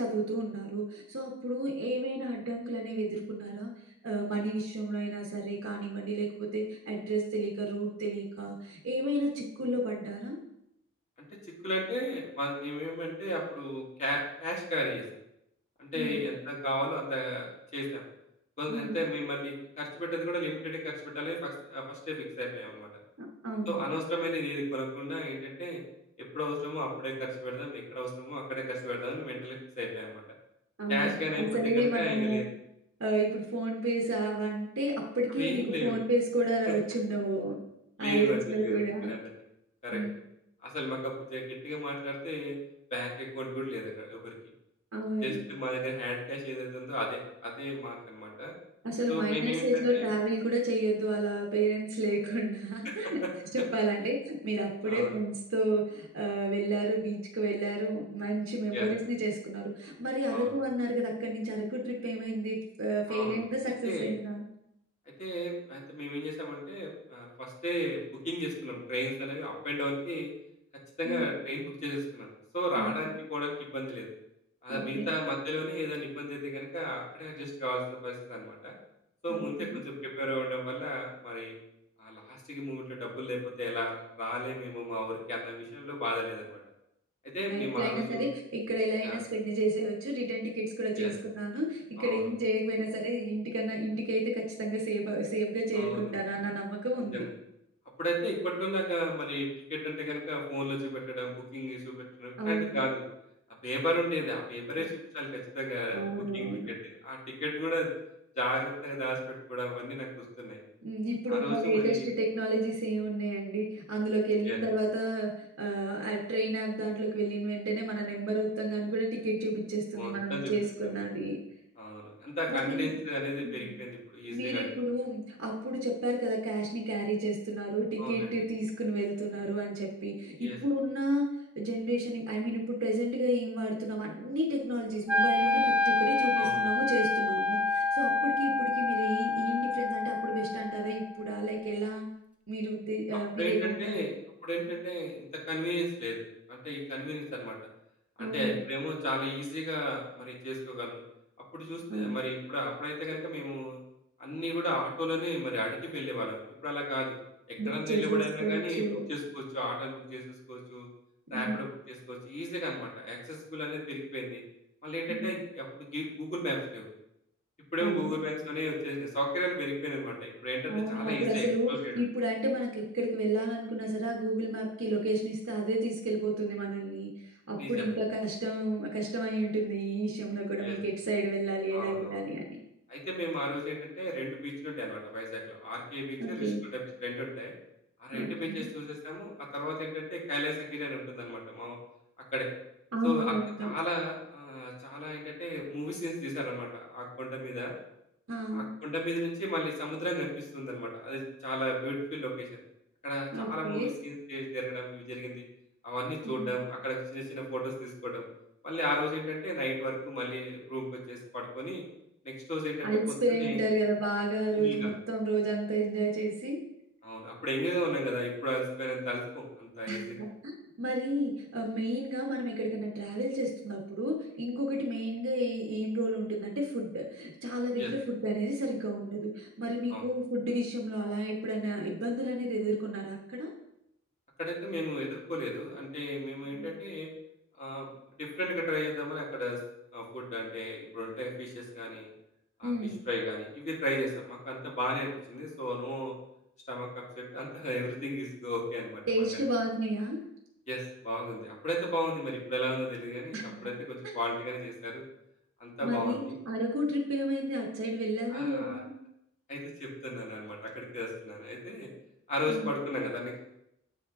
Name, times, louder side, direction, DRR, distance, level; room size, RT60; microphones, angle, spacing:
voice 1, 0.0-3.7 4.0-10.4 15.9-16.2 18.7-18.9 23.2-23.8 30.8-32.5 33.0-37.6 38.0-39.1 39.9-40.2 44.9-45.4 48.8-53.2 53.5-64.4 71.0-71.3 72.8-72.9 74.7-75.1 79.3-79.8 87.5-97.2 102.4-102.8 104.8-104.9 105.9-106.7 110.8-121.4 122.5-122.9 123.4-123.7 124.3-142.1 142.5-144.0 148.2-148.5 151.9-152.2 157.6-159.0 161.3-161.6 165.1-165.2 167.8-168.1 170.7-177.1 177.5-182.6 186.2-186.7 188.1-188.7 192.9-193.7 198.3-198.7 203.3-203.9 206.2-206.4 212.8-216.6 219.9-220.5 220.8-233.5 236.5-236.8 242.6-243.0 249.1-250.2 253.3-253.7 255.8-258.9 262.5-262.7, right 1 dB, 75° right, -1 dB, 0.9 m, -31 dB
voice 2, 11.6-15.0 15.8-18.0 18.6-22.9 23.7-25.8 26.2-30.2 30.9-31.4 31.7-32.4 35.4-36.0 38.0-38.8 39.1-39.3 39.8-40.0 40.6-42.5 42.9-44.3 45.2-48.5 49.1-50.1 52.8-53.1 54.8-55.1 58.7-58.9 60.3-60.5 63.1-63.5 63.8-64.1 65.2-70.3 71.0-72.3 72.5-74.1 74.6-78.7 79.2-81.5 82.0-86.6 87.3-88.3 89.0-89.2 91.0-91.1 92.0-92.3 95.7-96.1 97.1-97.3 98.0-103.0 103.6-107.9 108.4-110.6 111.3-112.1 114.5-114.6 119.9-120.5 120.8-121.0 121.8-124.7 128.0-128.3 130.4-130.6 136.4-136.7 143.4-144.1 144.4-146.2 146.5-147.5 148.2-151.0 151.5-153.8 154.2-157.2 157.5-158.8 159.1-160.9 161.3-164.4 164.8-166.8 167.7-171.9 177.6-177.9 180.6-180.7 181.7-182.2 182.9-187.5 188.0-191.8 192.3-192.5 193.0-193.3 193.6-197.7 198.5-202.6 203.0-205.4 205.8-208.2 208.6-211.8 212.2-213.6 214.6-214.9 217.0-220.2 227.8-227.9 229.9-230.1 234.4-237.1 237.6-237.9 238.2-239.6 239.9-242.1 242.6-242.7 243.0-246.1 246.7-249.4 250.7-255.0 255.6-256.3 258.3-258.8 259.5-261.9 262.3-263.4, equal, 35° left, -2 dB, 1.5 m, -35 dB
Wind instrument woodwind instrument, 135.1-141.2, left 3 dB, 5° right, 0.3 m, -28 dB
8.0 x 3.5 x 3.5 m, 0.78 s
head